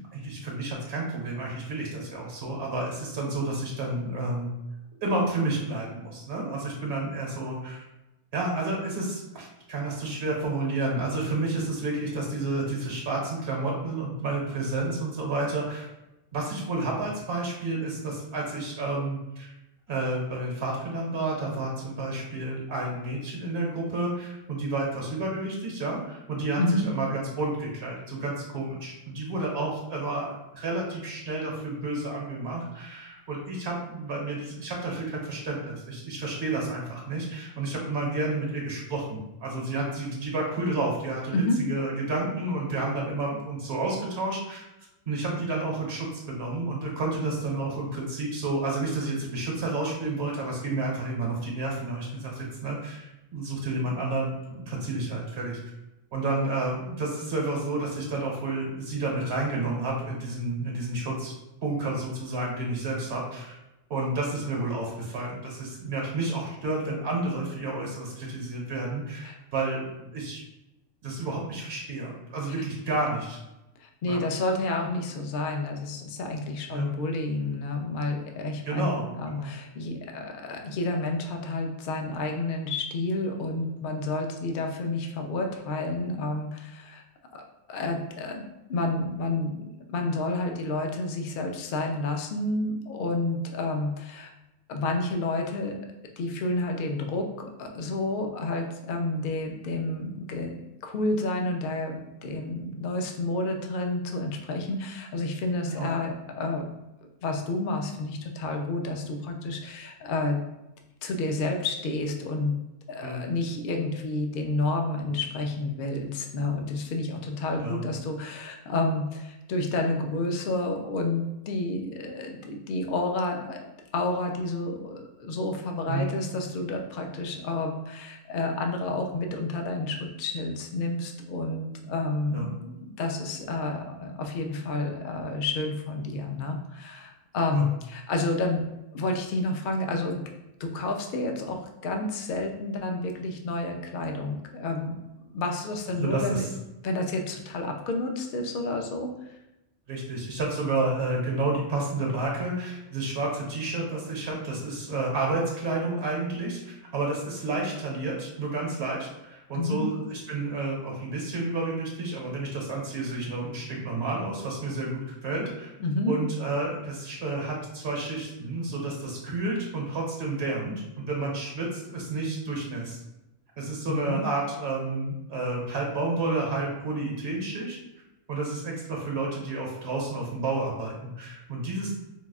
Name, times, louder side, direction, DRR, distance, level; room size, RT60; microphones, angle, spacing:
voice 1, 0.1-4.5 5.0-7.8 8.3-15.9 16.3-19.5 19.9-44.7 45.0-55.6 56.1-61.3 61.6-63.6 63.9-70.4 71.0-73.4 74.0-74.2 76.7-76.9 78.6-79.5 105.6-105.9 113.0-113.2 117.6-117.8 125.9-126.1 132.3-132.5 137.5-137.6 146.0-146.5 149.9-165.7 166.1-173.0 173.6-177.8 178.3-182.0, right 2 dB, 50° right, -2 dB, 1.2 m, -30 dB
voice 2, 26.6-26.9 41.3-41.6 69.2-69.4 72.5-72.6 73.8-87.0 87.3-87.4 87.7-88.4 88.7-89.6 89.9-94.3 94.7-95.8 96.2-97.3 97.6-106.7 107.2-110.4 111.0-112.6 112.9-123.6 123.9-138.6 138.9-140.2 140.6-146.5 146.8-149.1 159.5-159.9 165.8-166.2 173.9-174.3, left 2 dB, 70° left, 3 dB, 0.4 m, -30 dB
4.6 x 2.3 x 2.3 m, 0.94 s
omnidirectional pair, 1.4 m